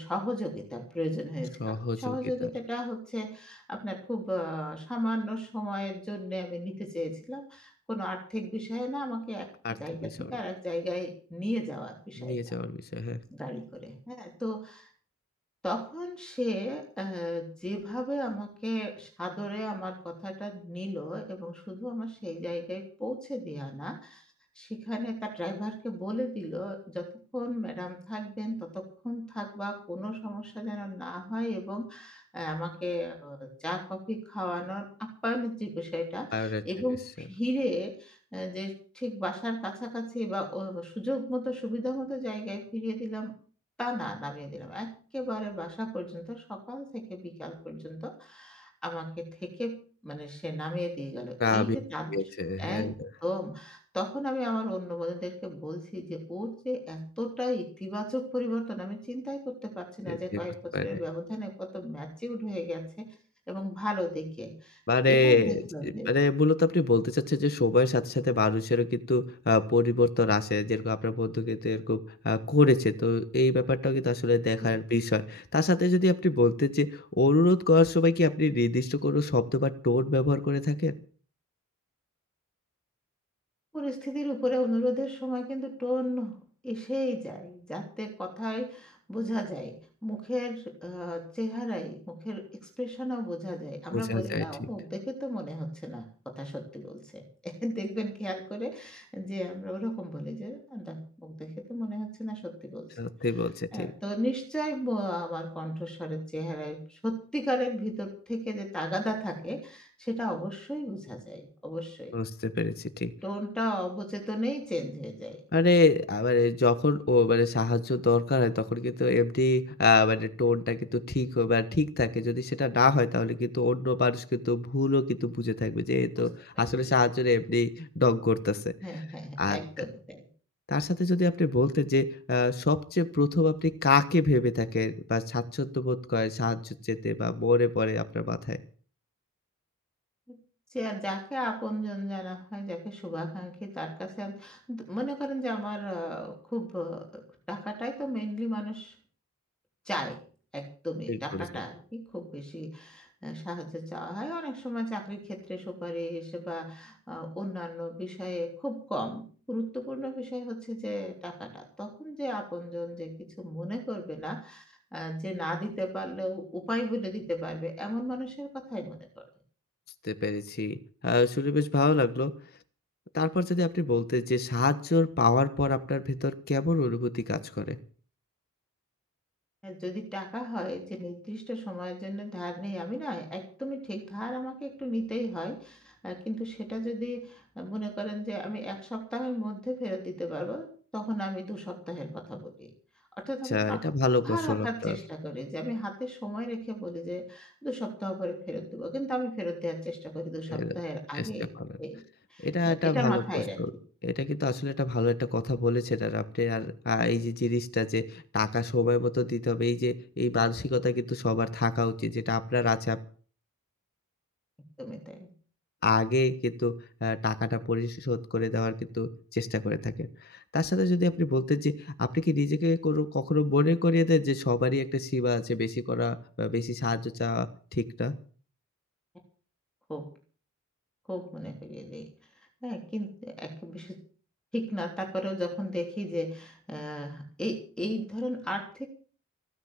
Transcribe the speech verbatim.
সহযোগিতার প্রয়োজন হয়েছিল। সহযোগিতা। সহযোগিতাটা হচ্ছে আপনার খুব আ সামান্য সময়ের জন্যে আমি নিতে চেয়েছিলাম। কোনো আর্থিক বিষয়ে না, আমাকে এক আর্থিক জায়গা থেকে বিষয়। আরেক জায়গায় নিয়ে যাওয়ার নিয়ে বিষয়টা, যাওয়ার বিষয়, হ্যাঁ। গাড়ি করে। হ্যাঁ? তো তখন সে অ্যা যেভাবে আমাকে সাদরে আমার কথাটা নিল এবং শুধু আমার সেই জায়গায় পৌঁছে দেয়া না, সেখানে তার ড্রাইভারকে বলে দিল, "যতক্ষণ ম্যাডাম থাকবেন ততক্ষণ থাকবা। কোনো সমস্যা যেন না হয় এবং অ্যা আমাকে অ চা কফি খাওয়ানোর আপ্যায়নের যে বিষয়টা এবং ফিরে অ্যা যে ঠিক বাসার কাছাকাছি বা ও সুযোগ মতো সুবিধা মতো জায়গায় ফিরিয়ে দিলাম, তা না, নামিয়ে দিলাম। এক্কেবারে বাসা পর্যন্ত সকাল থেকে বিকাল পর্যন্ত আমাকে থেকে মানে সে নামিয়ে দিয়ে গেল।" এই যে তাদের স দিয়েছে, হ্যাঁ। একদম। তখন আমি আমার অন্য বন্ধুদেরকে বলছি যে, "ওর যে এতটা ইতিবাচক পরিবর্তন আমি চিন্তাই করতে পারছি না যে কয়েক করতে বছরের পারে। ব্যবধানে কত ম্যাচিউরড হয়ে গেছে এবং ভালো দিকে।" মানে এবার জি দেখলাম যে মানে মূলত আপনি বলতে চাচ্ছেন যে সময়ের সাথে, সাথে মানুষেরও কিন্তু আ পরিবর্তন আসে। যেরকম আপনার বন্ধু কিন্তু এরকম আ করেছে। তো এই ব্যাপারটাও কিন্তু আসলে হুম। দেখার বিষয়। তার সাথে যদি আপনি বলতেন যে অনুরোধ করার সময় কি আপনি নির্দিষ্ট কোনো শব্দ বা টোন ব্যবহার করে থাকেন? পরিস্থিতির উপরে অনুরোধের সময় কিন্তু টোন এসেই যায়। যাতে কথায় বোঝা যায়। মুখের আ চেহারায়, মুখের এক্সপ্রেশনেও বোঝা যায়। আমরা বোঝা বলি যায় না, ঠিক। "মুখ দেখে তো মনে হচ্ছে না কথা সত্যি বলছে।" দেখবেন খেয়াল করে যে আমরা ওরকম বলি যে, "আ দেখ মুখ দেখে তো মনে হচ্ছে না সত্যি বলছে।" সত্যি বলছে, হ্যাঁ? ঠিক। তো নিশ্চয়ই ব আমার কণ্ঠস্বরের চেহারায় সত্যিকারের ভিতর থেকে যে তাগাদা থাকে সেটা অবশ্যই বোঝা যায়। অবশ্যই। বুঝতে পেরেছি, ঠিক। টোনটা অবচেতনেই চেঞ্জ হয়ে যায়। মানে আ মানে যখন ও মানে সাহায্য দরকার হয় তখন কিন্তু এমনি আ মানে টোনটা কিন্তু ঠিক হ বা ঠিক থাকে। যদি সেটা না হয় তাহলে কিন্তু অন্য মানুষ কিন্তু ভুলও কিন্তু বুঝে থাকবে যে এ তো বুঝতে আসলে থাকবে। সাহায্য নিয়ে এমনি ঢং করতেছে। হ্যাঁ, হ্যাঁ, হ্যাঁ। আচ্ছা। একদমই তাই। তার সাথে যদি আপনি বলতেন যে আ সবচেয়ে প্রথম আপনি কাকে ভেবে থাকেন বা স্বাচ্ছন্দ্য বোধ করেন সাহায্য চেতে বা মনে পড়ে আপনার মাথায়? যে যাকে আপনজন জানা হয়, যাকে শুভাকাঙ্ক্ষী তার কাছে আম দ মনে করেন যে আমার আ খুব আ টাকাটাই তো মেইনলি মানুষ চায়। একদমই ঠিক টাকাটা বলেছেন। আরকি খুব বেশি আ সাহায্য চাওয়া হয়। অনেক সময় চাকরির ক্ষেত্রে সুপারিশ বা আ অন্যান্য বিষয়ে খুব কম। গুরুত্বপূর্ণ বিষয় হচ্ছে যে টাকাটা। তখন যে আপনজন যে কিছু মনে করবে না, আ যে না দিতে পারলেও উপায় বলে দিতে পারবে, এমন মানুষের কথাই মনে পড়ে। বুঝতে পেরেছি। আ শুনে বেশ ভালো লাগলো। তারপর যদি আপনি বলতেন যে সাহায্য পাওয়ার পর আপনার ভেতর কেমন অনুভূতি কাজ করে? হ্যাঁ, যদি টাকা হয় যে নির্দিষ্ট সময়ের জন্য ধার নেই, আমি না একদমই ঠিক ধার আমাকে একটু নিতেই হয়। আ কিন্তু সেটা যদি আ মনে করেন যে আমি এক সপ্তাহের মধ্যে ফেরত দিতে পারবো, তখন আমি দুই সপ্তাহের কথা বলি। অর্থাৎ আচ্ছা, আমি এটা ভালো কথা কৌশল রাখার আপনার। চেষ্টা করি যে আমি হাতে সময় রেখে বলি যে দুই সপ্তাহ পরে ফেরত দিব। কিন্তু আমি ফেরত দেওয়ার চেষ্টা করি দুই এ সপ্তাহের চেষ্টা আগেই। করেন। এই এটা এ একটা এটা ভালো মাথায় কৌশল। রাখি। এটা কিন্তু আসলে একটা ভালো একটা কথা বলেছেন আর আপনি আর আ এই যে জিনিসটা যে টাকা সময় মতো দিতে হবে, এই যে এই মানসিকতা কিন্তু সবার থাকা উচিত। যেটা আপনার আছে আপ একদমই তাই। আগে কিন্তু আ টাকাটা পরিশোধ করে দেওয়ার কিন্তু চেষ্টা করে থাকেন। তার সাথে যদি আপনি বলতেন যে আপনি কি নিজেকে কোনো কখনো মনে করিয়ে দেন যে সবারই একটা সীমা আছে, বেশি করা বা বেশি সাহায্য চাওয়া ঠিক না? হ্যাঁ, খুব। খুব মনে করিয়ে দেই। হ্যাঁ? কিন্তু একটা বিষয় ঠিক না। তারপরেও যখন দেখি যে অ্যা এই এই ধরেন আর্থিক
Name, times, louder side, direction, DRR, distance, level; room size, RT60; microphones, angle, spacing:
voice 1, 0.0-12.6 13.3-14.9 15.6-24.2 24.5-43.4 43.8-52.1 52.6-63.1 63.5-64.8 65.1-66.1 74.6-74.8 83.7-102.9 103.7-112.2 113.2-115.4 126.2-126.3 126.6-126.7 128.8-130.3 140.3-140.4 140.7-148.9 149.8-150.2 150.5-169.3 179.6-192.7 193.2-193.9 194.2-201.5 201.8-202.0 202.3-203.6 214.8-215.3 229.9-230.1 231.1-232.1 232.6-234.0 234.5-238.9, equal, 5° left, 1 dB, 3.3 m, -35 dB
voice 2, 1.6-2.1 2.4-2.5 9.6-9.7 10.0-10.3 12.2-13.2 36.3-36.6 51.4-51.8 52.1-53.1 60.1-60.4 60.7-60.9 64.9-80.9 93.9-94.4 103.0-103.9 112.1-113.1 115.5-126.3 126.6-128.7 129.4-129.6 130.7-138.6 151.1-151.4 170.0-172.3 173.1-177.8 193.5-195.0 200.5-200.7 201.1-201.5 202.4-203.2 203.6-203.7 204.0-213.0 215.8-216.7 217.0-220.1 220.5-221.7 222.0-228.1, left 3 dB, 45° left, 12 dB, 1.2 m, -26 dB
16.0 x 9.7 x 7.4 m, 0.40 s
head